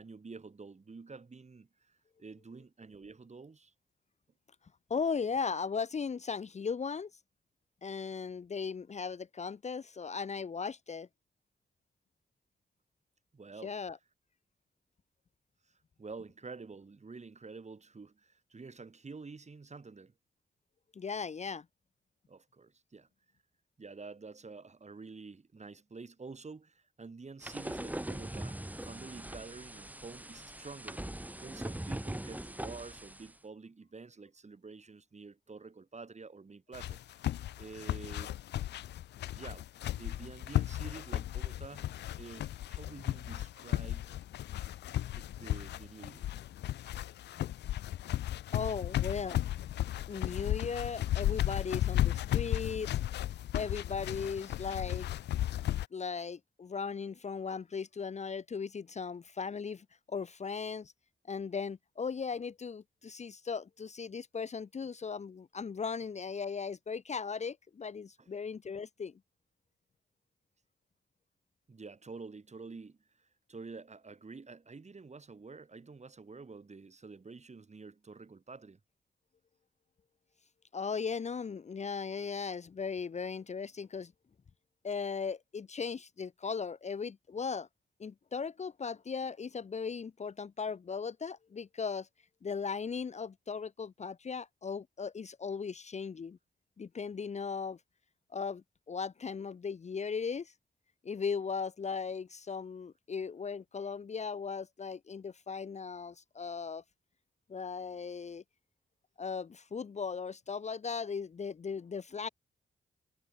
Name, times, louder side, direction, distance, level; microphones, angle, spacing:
voice 1, 0.0-3.7 13.3-13.7 16.0-20.1 22.3-23.1 23.8-31.0 31.4-38.3 39.3-39.7 40.0-44.2 45.1-46.4 68.2-68.3 71.7-78.8, right 4 dB, 40° right, 5.6 m, -49 dB
voice 2, 4.9-7.1 7.8-11.1 13.6-14.0 21.0-21.6 48.5-49.4 50.1-53.2 53.5-55.1 55.9-60.9 61.3-69.1 80.7-84.1 84.8-87.7 88.0-92.1 92.4-96.4 96.8-97.8 98.3-100.5 101.0-106.8 107.5-108.4 109.2-112.3, left 5 dB, 40° left, 0.7 m, -37 dB
sound 1, 27.4-33.3, right 1 dB, 10° right, 2.5 m, -41 dB
sound 2, 36.7-55.9, left 13 dB, 90° left, 0.5 m, -35 dB
cardioid pair, 55°, 17 cm